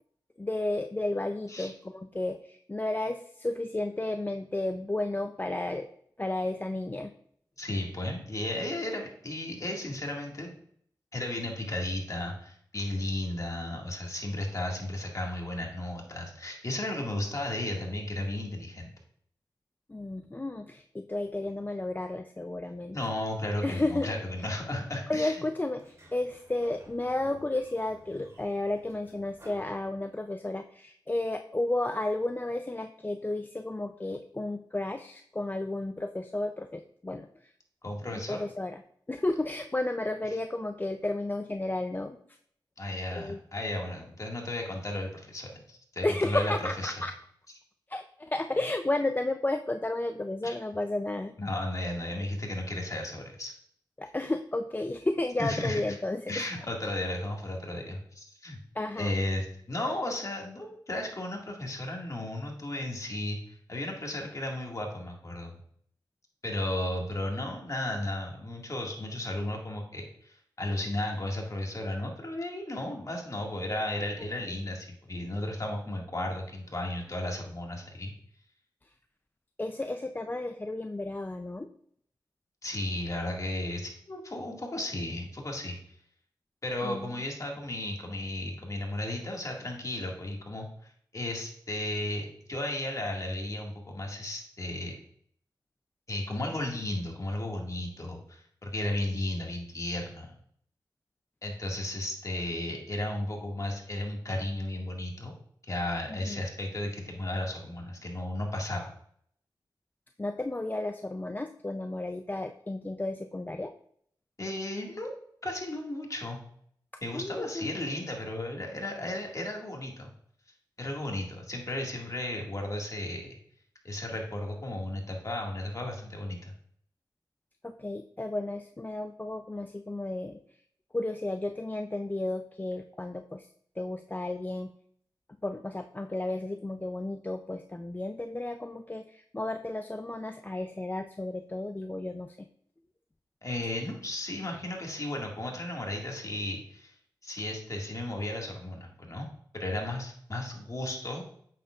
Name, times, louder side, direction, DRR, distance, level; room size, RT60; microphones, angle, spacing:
voice 1, 0.4-5.9 6.2-7.1 19.9-23.0 23.6-24.1 25.1-37.3 38.1-38.8 39.1-42.2 43.1-43.4 46.0-47.1 47.9-51.3 54.0-56.3 58.7-59.1 79.6-81.7 86.8-87.1 106.1-106.4 110.2-113.7 117.1-117.7 127.6-130.4 130.9-133.5 133.8-134.7 135.4-142.5, left 2 dB, 25° left, 7 dB, 0.5 m, -33 dB
voice 2, 7.6-10.6 11.1-18.9 22.9-25.4 37.8-38.4 42.8-46.9 50.4-50.5 51.4-53.5 55.4-56.0 56.3-58.6 59.0-65.5 66.4-78.1 82.6-85.8 86.6-95.0 96.1-100.3 101.4-105.3 105.7-108.9 114.4-115.1 115.4-116.4 117.0-120.1 120.8-123.4 123.8-126.5 143.4-146.9 147.2-149.3 149.5-151.2, left 1 dB, 40° left, 0 dB, 2.0 m, -34 dB
Sliding door, 25.7-30.5, right 1 dB, 35° right, 2.7 m, -55 dB
8.3 x 6.9 x 2.4 m, 0.65 s
cardioid pair, 45°, 8 cm